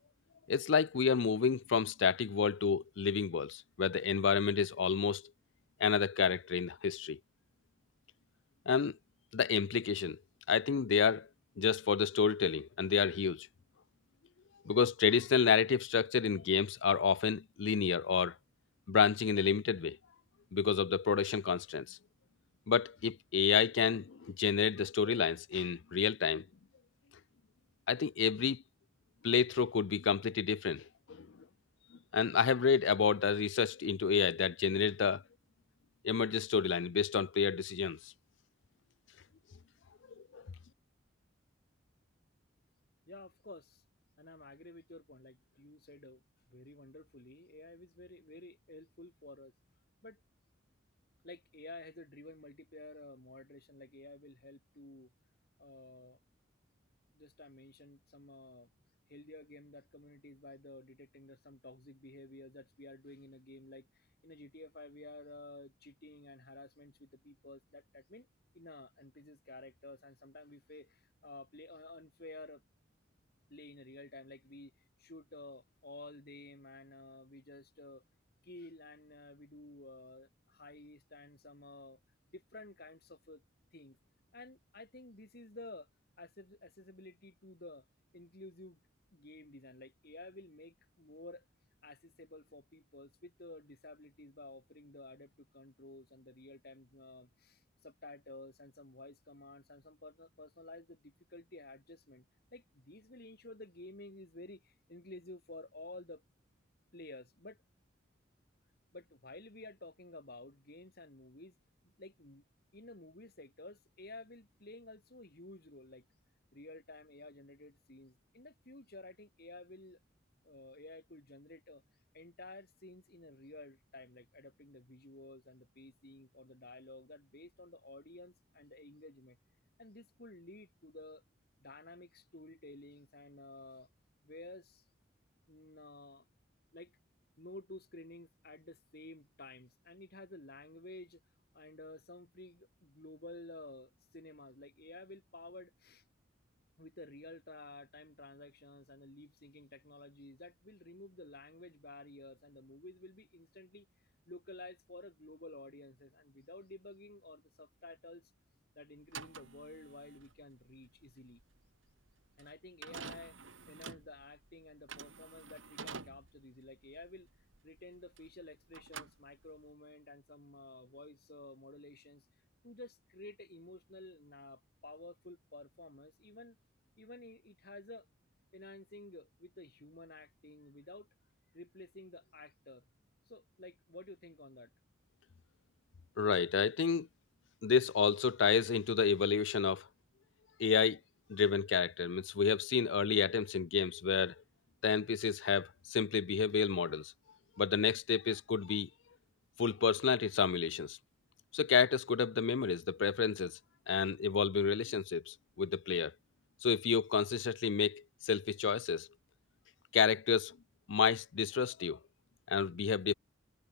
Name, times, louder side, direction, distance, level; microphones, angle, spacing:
voice 1, 0.5-5.2 5.8-7.2 8.7-9.0 9.3-10.2 10.5-11.3 11.6-13.5 14.7-18.3 18.9-20.0 20.5-22.0 22.7-26.4 27.9-28.6 29.2-30.8 31.1-31.3 32.1-35.2 36.0-38.0 40.3-40.4 186.2-187.1 187.6-189.8 190.6-191.0 191.3-194.3 194.8-197.1 197.6-198.9 199.6-201.0 201.5-203.6 203.9-206.1 206.6-209.1 209.9-210.6 210.9-212.0 212.5-213.1, left 6 dB, 70° left, 0.5 m, -30 dB
voice 2, 43.1-43.8 44.2-46.2 46.5-49.5 50.0-50.2 51.2-55.1 55.6-56.2 57.1-58.7 59.1-68.3 68.5-72.6 73.5-74.7 75.0-78.0 78.4-82.0 82.3-83.4 83.7-84.0 84.3-85.9 86.2-87.8 88.1-88.8 89.1-91.4 91.8-102.2 102.5-106.2 106.9-107.6 108.9-111.5 111.8-112.4 112.7-116.0 116.5-120.0 120.4-121.8 122.1-129.4 129.8-131.2 131.6-133.9 134.2-134.8 135.5-136.3 136.7-136.9 137.4-141.2 141.5-146.0 146.8-153.9 154.3-158.3 158.8-161.4 162.4-163.4 163.7-167.3 167.6-172.3 172.6-176.6 177.0-178.1 178.5-181.1 181.5-182.8 183.3-184.7, left 2 dB, 55° left, 3.2 m, -52 dB
sound 1, 159.0-168.4 168.7-169.7, right 5 dB, 85° right, 3.4 m, -49 dB
head